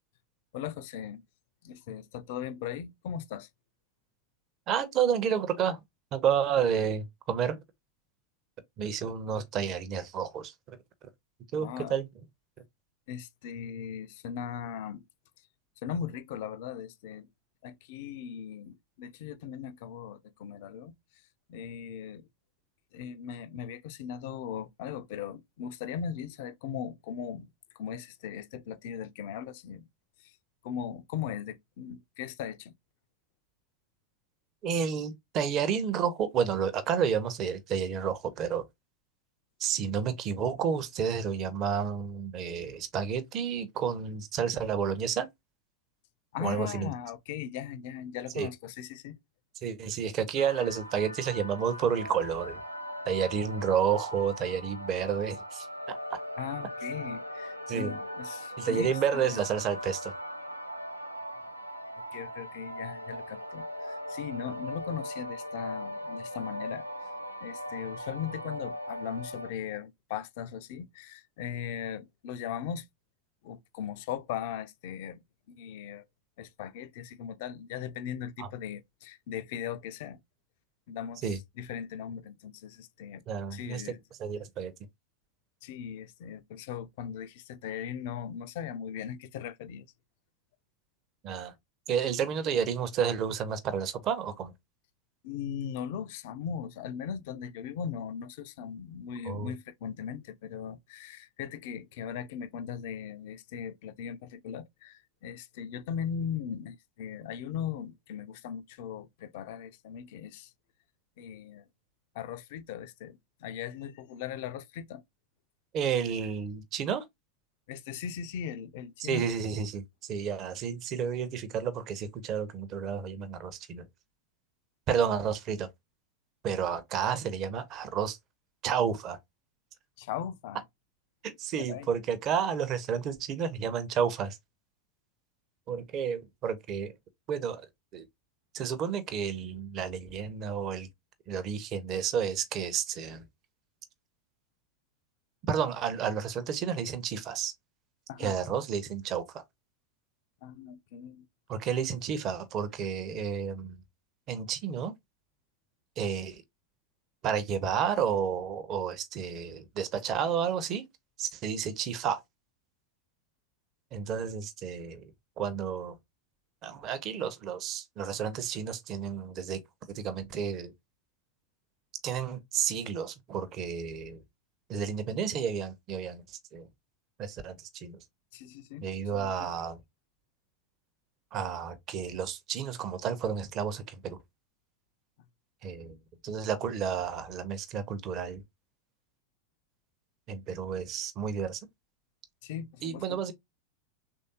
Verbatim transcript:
Hola José, este, ¿está todo bien por ahí? ¿Cómo estás? Ah, todo tranquilo por acá. Acababa de comer, me hice unos tallarines rojos. ¿Y tú, qué Ah, tal? este, suena, suena muy rico, la verdad. Este, aquí, de hecho, yo también acabo de comer algo. Eh, eh, me, me había cocinado algo, pero me gustaría más bien saber cómo, cómo, cómo es este, este platillo del que me hablas, y cómo, cómo es, de qué está hecho. El tallarín rojo, bueno, lo- acá lo llamamos tallarín, tallarín rojo, pero si no me equivoco, ustedes lo llaman eh, espagueti con salsa a la boloñesa o algo similar. Ah, ok, ya, ya, ya lo Sí, conozco, sí, sí, sí. sí, sí, es que aquí a los espaguetis los llamamos por el color. Tallarín rojo, tallarín verde. Ah, ok. Sí, Sí, es- el sí, tallarín es, verde es la salsa al pesto. ok, ok, ok, ya, ya lo capto. Sí, no, no lo conocía de esta, de esta manera. Este, usualmente cuando hablamos sobre pastas o así, eh, los llamamos o como sopa, este, y eh, espagueti, así como tal, ya dependiendo del Ah, tipo de, de fideo que sea, sí, damos diferente nombre. Entonces, este, claro, en sí, este caso sería espagueti. sí, este, por eso cuando dijiste tallarín no, no sabía muy bien a qué te referías. Ah, ¿el el término tallarín ustedes lo usan más para la sopa o cómo? No lo usamos, al menos donde yo vivo no, no se usa muy, muy Oh, frecuentemente, pero fíjate que, que ahora que me cuentas de, de este platillo en particular, este, yo también, este, hay uno que me gusta mucho preparar este, a mí, que es eh, arroz frito. Este, allá es muy popular el arroz frito. ¿el chino? Este, sí, sí, sí, el, el Sí, sí, chino. sí, sí, sí, sí, sí, ya, sí, sí lo voy a identificarlo porque sí he escuchado que en otros lados lo llaman arroz chino. Perdón, arroz frito, pero acá se le llama arroz chaufa. Chaufa, Sí, caray. porque acá a los restaurantes chinos les llaman chaufas. ¿Por qué? Porque, bueno, eh, se supone que el- la leyenda o el, el origen de eso es que este, perdón, a, a los restaurantes chinos le dicen chifas y Ajá. al arroz le dicen chaufa. Ah, ok. ¿Por qué le dicen chifa? Porque eh, en chino, eh, para llevar o, o, este, despachado o algo así, se dice chifa. Entonces, este, cuando a- aquí los, los, los restaurantes chinos tienen desde prácticamente, tienen siglos, porque desde la independencia ya habían, ya habían este, restaurantes chinos, Sí, sí, sí, debido sí, sí. a, a que los chinos como tal fueron esclavos aquí en Perú. Eh, entonces la, cul- la, la mezcla cultural en Perú es muy diversa. Sí, por Y bueno, supuesto.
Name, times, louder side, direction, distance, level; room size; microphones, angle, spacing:
voice 1, 0.5-1.2 1.6-3.5 11.6-12.0 13.1-15.0 15.8-17.3 17.6-20.9 21.5-22.3 22.9-27.5 27.8-29.9 30.2-30.3 30.6-32.7 46.3-49.2 56.4-59.4 62.1-66.9 67.4-72.8 73.4-75.2 75.5-76.0 76.4-80.2 80.9-81.2 81.6-83.2 83.5-84.0 85.6-89.8 95.2-110.5 111.2-111.6 112.1-115.0 117.7-119.2 130.0-130.6 131.6-131.9 148.1-148.3 150.4-151.3 178.3-178.8 179.1-179.5 192.4-193.2, left 8 dB, 50° left, 0.4 m, -38 dB
voice 2, 4.7-5.8 6.1-7.6 8.8-10.8 11.5-12.1 34.6-38.6 39.6-45.3 46.4-46.9 48.3-48.5 49.6-52.6 53.1-56.2 57.7-58.0 58.6-60.1 78.4-78.5 81.2-81.4 83.3-83.9 84.2-84.7 91.2-91.5 91.9-94.5 99.2-99.5 115.7-117.1 119.0-123.9 124.9-125.7 126.4-128.2 128.6-129.2 131.2-134.4 135.7-136.9 137.3-137.6 137.9-138.0 138.5-140.9 141.3-143.2 145.5-147.5 148.2-149.4 151.5-153.8 154.3-154.9 156.0-156.4 157.2-160.9 161.2-162.2 163.9-165.1 165.4-166.0 166.6-169.6 169.9-170.7 172.0-174.2 174.7-176.7 177.2-178.0 178.8-179.8 181.3-184.2 185.6-186.0 186.2-188.4 190.3-191.6 192.8-193.3, right 7 dB, 35° right, 0.6 m, -31 dB
sound 1, 50.4-69.5, equal, 85° right, 0.3 m, -39 dB
3.3 x 2.6 x 2.7 m
figure-of-eight pair, 90°, 0 cm